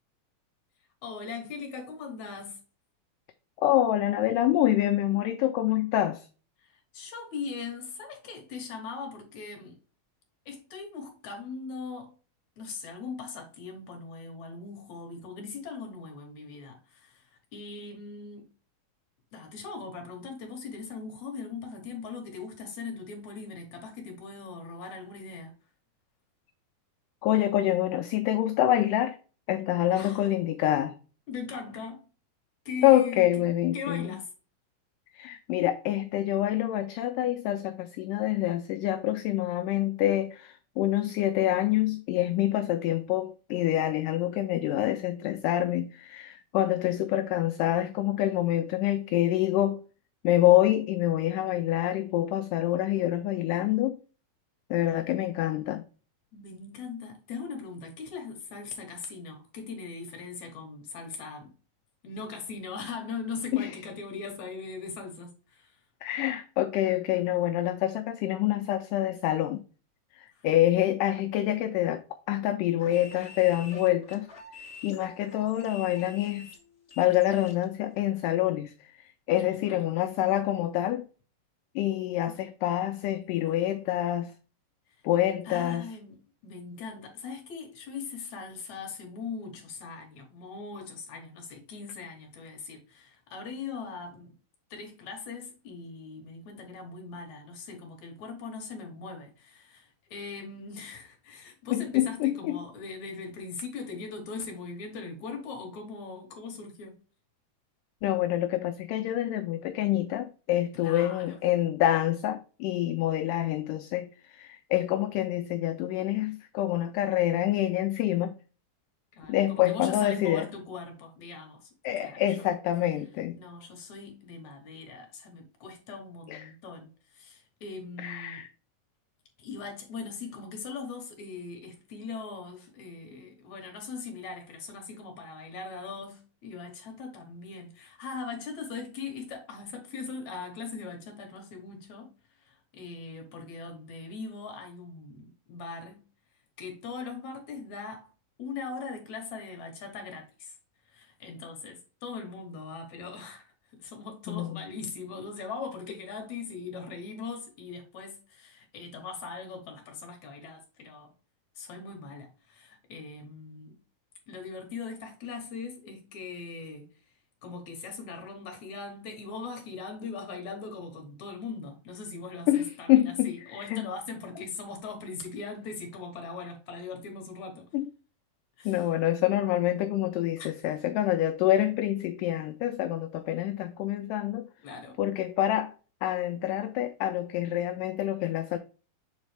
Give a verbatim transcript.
Hola Angélica, ¿cómo andás? Hola, Anabela, muy bien, mi amor. ¿Y tú cómo estás? Yo bien, ¿sabes qué? Te llamaba porque estoy buscando, no sé, algún pasatiempo nuevo, algún hobby, como que necesito algo nuevo en mi vida. Y mm, nada, te llamo como para preguntarte vos si tenés algún hobby, algún pasatiempo, algo que te guste hacer en tu tiempo libre, capaz que te puedo robar alguna idea. Oye, oye, bueno, si te gusta bailar, estás hablando con la indicada. Me encanta. Ok, ¿Qué, qué, qué buenísimo. bailas? Mira, este, yo bailo bachata y salsa casino desde hace ya aproximadamente unos siete años y es mi pasatiempo ideal, es algo que me ayuda a desestresarme. Cuando estoy súper cansada, es como que el momento en el que digo, me voy y me voy a bailar y puedo pasar horas y horas bailando. De verdad que me encanta. Me encanta. Te hago una pregunta. ¿Qué es la salsa casino? ¿Qué tiene de diferencia con salsa no casino? Ah, no, no sé cuál, qué categorías hay de, de salsas. Ok, ok, no, bueno, la salsa casino es una salsa de salón. Es, e- es aquella que te da hasta piruetas, te dan vueltas y más que todo la bailan es, valga la redundancia, en salones, es decir, en una sala como tal y haces pases, piruetas, vueltas. Ay, me encanta. ¿Sabes qué? Yo hice salsa hace muchos años, muchos años, no sé, quince años te voy a decir. Habré ido a tres clases y me di cuenta que era muy mala, no sé, como que el cuerpo no se me mueve. Em, ¿vos empezaste como de- desde el principio teniendo todo ese movimiento en el cuerpo o cómo, cómo surgió? No, bueno, lo que pasa es que yo desde muy pequeñita estuve en, Claro. en danza y modelaje, entonces es como quien dice, ya tú vienes con una carrera en ella encima. Claro, como que Después, vos ya cuando sabés mover decides, tu cuerpo, digamos. eh, Claro, yo, exactamente. no, yo soy de madera, o sea, me cuesta un montón. Em, y bach- bueno, sí, como que son los dos eh, estilos, eh, bueno, no son similares, pero son así como para bailar de a dos. Y bachata también. Ah, bachata, ¿sabes qué? Esta, ah, fui a hacer- a clases de bachata no hace mucho eh, porque donde vivo hay un bar que todos los martes da una hora de clase de bachata gratis. Entonces, todo el mundo va, pero somos todos No. malísimos. O sea, vamos porque es gratis y nos reímos y después eh, tomás algo con las personas que bailás, pero soy muy mala. Eh, lo divertido de estas clases es que como que se hace una ronda gigante y vos vas girando y vas bailando como con todo el mundo. No sé si vos lo haces también así, o esto lo hacen porque somos todos principiantes y es como para, bueno, para divertirnos un rato. No, bueno, eso normalmente, como tú dices, se hace cuando ya tú eres principiante, o sea, cuando tú apenas estás comenzando, Claro. porque es para adentrarte a lo que es realmente lo que es la salsa.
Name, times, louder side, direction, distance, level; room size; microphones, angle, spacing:
voice 1, 1.0-2.6 6.6-9.8 10.5-12.1 12.6-18.4 19.3-25.6 29.9-30.3 31.3-32.1 32.7-33.4 33.7-34.3 56.3-61.5 62.0-65.8 70.3-70.5 79.4-79.9 82.3-82.4 85.4-94.3 94.7-107.0 110.7-111.4 119.1-121.7 122.0-122.5 123.3-128.4 129.4-142.1 142.5-146.1 146.6-148.1 148.4-150.6 150.9-161.1 161.6-163.8 164.3-166.9 167.4-177.7 178.6-178.9 180.4-180.5 184.6-185.0, left 4 dB, 65° left, 2.2 m, -40 dB
voice 2, 3.6-6.3 27.2-29.2 29.5-30.9 32.8-34.1 35.1-49.8 50.2-54.0 54.7-55.8 63.5-63.7 66.0-69.6 70.1-72.0 72.3-74.3 74.8-76.5 77.0-81.0 81.8-84.3 85.0-85.9 101.7-102.6 108.0-118.3 119.3-120.5 121.8-123.4 126.3-126.5 128.0-128.5 154.3-154.6 172.5-173.8 177.7-177.9 178.7-184.5 185.0-185.7 186.0-188.6, left 13 dB, 80° left, 1.9 m, -26 dB
sound 1, 72.8-77.6, left 4 dB, 30° left, 1.2 m, -48 dB
7.2 x 4.1 x 3.2 m
omnidirectional pair, 4.2 m